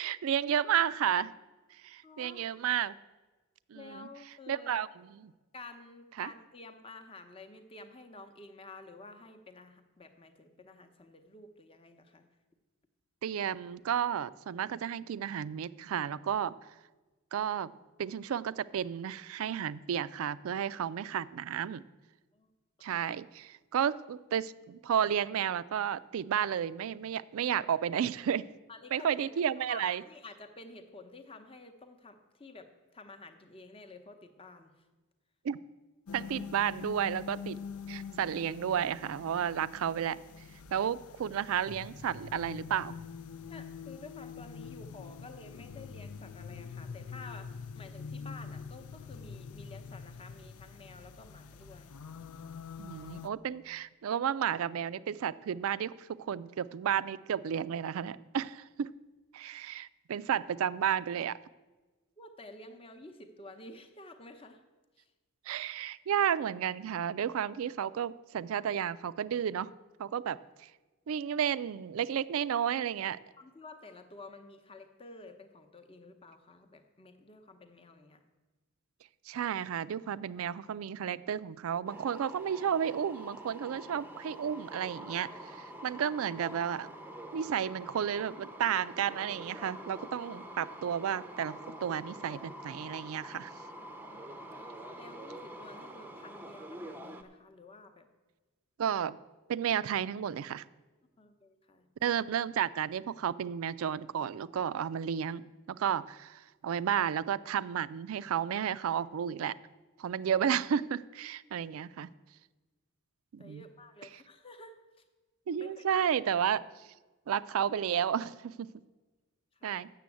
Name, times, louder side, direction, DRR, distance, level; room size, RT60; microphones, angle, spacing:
voice 1, 0.0-1.3 1.8-2.9 3.7-4.1 4.5-5.3 6.2-6.3 13.2-16.5 17.3-17.7 18.0-21.8 22.8-28.4 28.9-30.0 35.4-35.6 36.1-37.6 37.9-40.2 40.7-42.9 52.8-58.9 59.3-61.4 65.5-69.7 70.0-70.7 71.1-73.2 79.3-86.9 87.3-93.5 98.8-99.2 99.5-100.6 102.0-109.5 110.0-112.1 113.3-113.6 115.5-116.6 117.3-118.7 119.6-119.9, right 8 dB, 75° right, 17 dB, 0.3 m, -32 dB
voice 2, 2.0-2.4 3.7-4.7 5.5-12.2 22.3-22.5 22.8-23.0 28.7-34.7 43.5-51.9 62.2-64.6 65.0-65.1 73.4-78.2 94.0-98.1 101.2-101.9 113.4-115.0 115.6-116.1 119.6-119.8, left 3 dB, 25° left, 6 dB, 0.7 m, -51 dB
sound 1, 36.1-53.3, left 6 dB, 85° left, 0.5 m, -45 dB
sound 2, 81.9-97.2, right 1 dB, 10° right, 0.6 m, -46 dB
7.6 x 6.9 x 8.3 m, 1.2 s
head